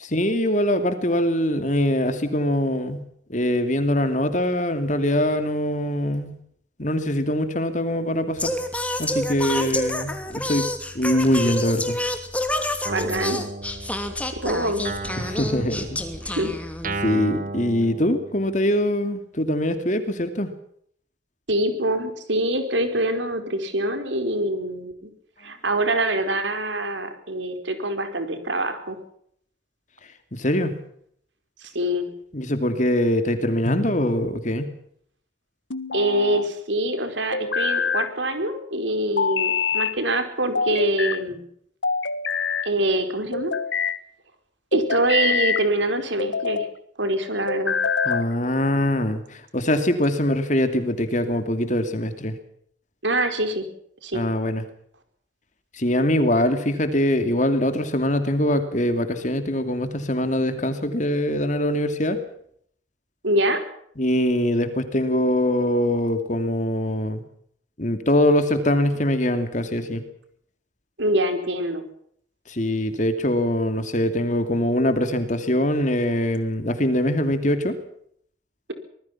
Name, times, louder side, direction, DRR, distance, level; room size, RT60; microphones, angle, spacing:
voice 1, 0.0-3.0 3.3-6.3 6.8-8.5 9.0-12.0 15.2-16.0 17.0-20.5 30.3-30.8 32.3-34.7 48.0-52.3 54.1-54.6 55.7-62.2 64.0-67.2 67.8-70.0 72.5-77.8, left 1 dB, 40° left, 8 dB, 2.6 m, -23 dB
Singing, 8.4-17.1, left 1 dB, 5° left, 2.7 m, -29 dB
Guitar, 12.8-14.4 14.8-18.7, right 2 dB, 45° right, 1.6 m, -34 dB
voice 2, 12.9-13.4 14.3-14.9 16.2-16.5 21.5-25.1 25.4-29.0 31.6-32.1 35.9-41.4 42.6-43.5 44.7-46.7 47.0-47.8 53.0-53.7 54.0-54.2 63.2-63.6 71.0-71.8, right 1 dB, 75° right, 8 dB, 4.7 m, -24 dB
sound 1, 33.7-34.3 35.7-36.5 37.3-38.1 39.2-40.0 40.5-41.2 41.8-42.7 43.3-44.0 44.7-45.7 46.2-46.7 47.5-48.3, left 5 dB, 75° left, 1.5 m, -25 dB
25.5 x 20.0 x 5.9 m, 0.66 s
head